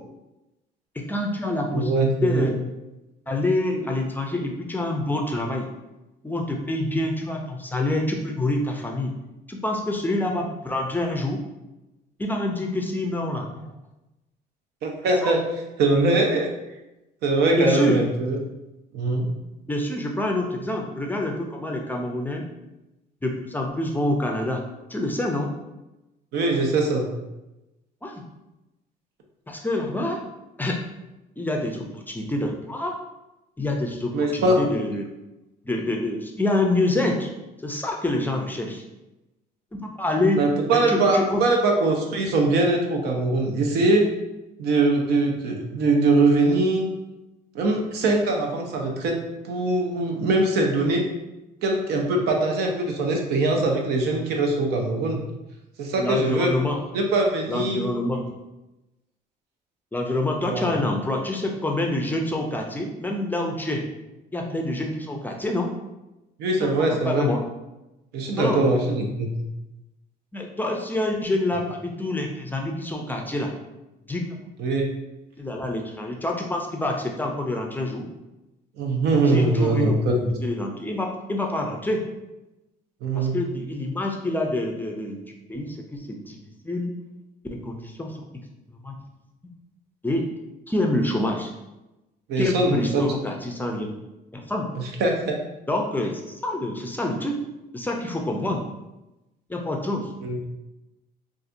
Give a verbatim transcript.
Et quand tu as la Ouais, possibilité de d'aller à l'étranger et puis tu as un bon travail, où on te paye bien, tu as ton salaire, tu peux nourrir ta famille. Tu penses que celui-là va rentrer un jour? Il va même dire que s'il meurt là. c'est vrai, c'est vrai Bien quand même sûr, un peu. Mhm. bien sûr, je prends un autre exemple. Regarde un peu comment les Camerounais, de plus en plus, vont au Canada. Tu le sais, non? Oui, je sais ça. Ouais, parce que là-bas, il y a des opportunités d'emploi, il y a des Mais je opportunités pense, de, de, de- de- il y a un mieux-être. C'est ça que les gens recherchent. Tu ne peux pas aller, mais pourquoi ne tu, pas, tu pourquoi ne pas construire son bien-être au Cameroun? Essayer de, de, de, de, de revenir, même cinq ans avant sa retraite, pour même se donner quelque, un peu, partager un peu de son expérience avec les jeunes qui restent au Cameroun. C'est ça que je veux. l'environnement, Ne pas venir. l'environnement, l'environnement. Toi, tu as un Bon, emploi. Tu sais combien de jeunes sont au quartier, même là où tu es. Il y a plein de jeunes qui sont au quartier, non? oui, Tu c'est n'es pas vrai, c'est d'accord avec vrai. moi? Je suis d'accord, je Alors, suis d'accord. mais toi, si un jeune là, parmi tous les, tes amis qui sont au quartier là, dit que bon, Oui. c'est d'aller à l'étranger, toi, tu penses qu'il va accepter encore de rentrer un jour? S'il trouve une Non, pas du tout. opportunité de rentrer, il va, il va pas rentrer. Parce que Mhm. l'image qu'il a de, de- de- du pays, c'est que c'est difficile, les conditions sont extrêmement difficiles. Et qui aime le chômage? Qui aime Personne, rester au personne. quartier sans rien faire? Personne. Donc, euh, c'est ça, le- c'est ça le truc. C'est ça qu'il faut comprendre. Il n'y a pas autre chose.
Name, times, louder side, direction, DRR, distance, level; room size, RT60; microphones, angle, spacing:
voice 1, 1.0-2.5 3.3-5.7 6.2-9.1 9.5-11.4 12.2-13.7 15.2-15.4 17.5-18.0 19.7-22.4 23.2-24.6 24.9-25.5 28.0-28.2 29.5-30.2 30.6-30.8 31.4-32.9 33.6-35.1 35.6-37.3 37.6-38.8 39.7-40.4 40.7-41.4 56.0-56.8 57.5-58.3 59.9-63.8 64.3-65.7 66.6-67.4 68.4-68.6 70.3-73.5 74.1-74.2 75.4-78.1 79.3-79.9 80.2-82.0 83.2-86.4 86.6-86.9 87.5-88.2 88.8-88.9 90.0-90.2 90.7-91.5 92.4-93.9 94.3-94.7 95.7-97.4 97.7-98.6 99.5-100.1, left 1 dB, 10° left, 1 dB, 0.4 m, -26 dB
voice 2, 1.7-2.5 14.8-15.4 15.8-16.5 17.2-18.4 18.9-19.3 26.3-27.1 34.1-34.6 40.4-44.1 44.6-46.9 47.5-49.2 49.4-51.0 51.6-55.2 55.8-57.9 60.4-60.7 66.4-67.3 68.1-69.3 74.6-74.9 78.8-80.3 83.0-83.4 92.3-93.0 95.0-95.4 100.2-100.4, right 2 dB, 75° right, 2 dB, 0.7 m, -22 dB
4.0 x 2.4 x 2.5 m, 0.98 s
cardioid pair, 110°, 17 cm